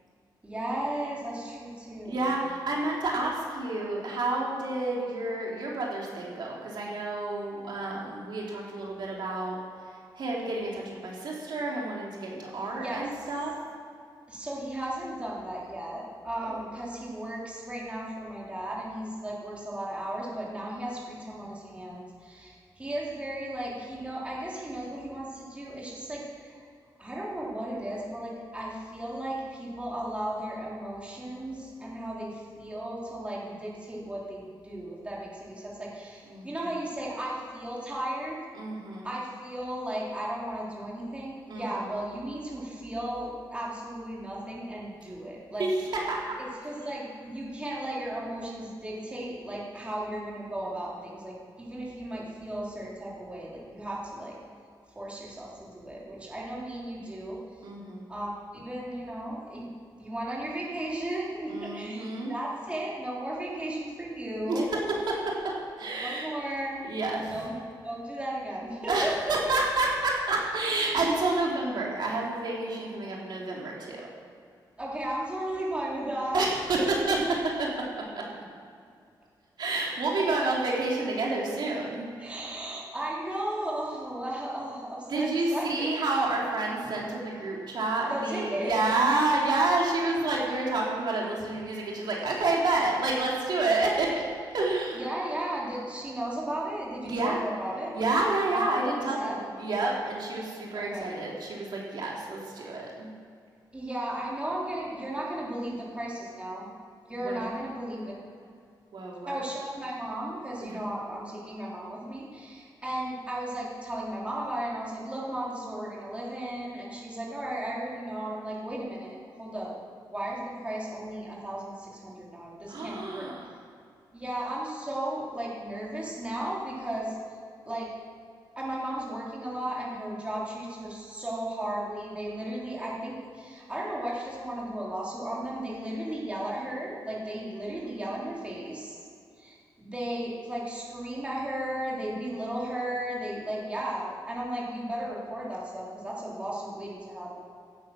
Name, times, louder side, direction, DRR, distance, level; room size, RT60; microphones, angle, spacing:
voice 1, 0.4-2.5 12.5-13.1 14.3-26.6 27.0-38.4 39.0-45.7 46.4-54.3 54.9-57.4 58.1-59.7 60.0-64.7 66.0-66.9 67.3-67.6 67.8-69.1 74.8-76.5 76.8-77.1 80.3-80.4 82.2-85.9 88.1-88.8 94.9-97.9 98.5-99.4 100.7-101.1 103.7-106.7 107.1-108.1 109.3-119.7 120.1-123.3 124.1-127.1 127.6-127.9 128.6-139.0 139.4-147.4, right 1 dB, 15° right, -5 dB, 3.3 m, -35 dB
voice 2, 2.0-9.6 10.2-13.5 16.4-16.5 36.3-36.5 38.6-39.1 41.5-41.7 45.6-46.4 57.6-58.0 61.5-62.4 64.5-64.8 65.1-65.5 65.8-66.3 66.8-67.3 68.9-74.0 76.3-77.7 78.1-78.2 79.6-82.1 85.1-94.3 94.5-95.0 97.0-97.4 97.9-103.1 107.2-107.4 108.9-109.4 110.6-110.8 122.7-123.5, right 2 dB, 65° right, -2 dB, 2.8 m, -29 dB
16.0 x 10.0 x 6.0 m, 2.3 s
wide cardioid pair, 145°, 8 cm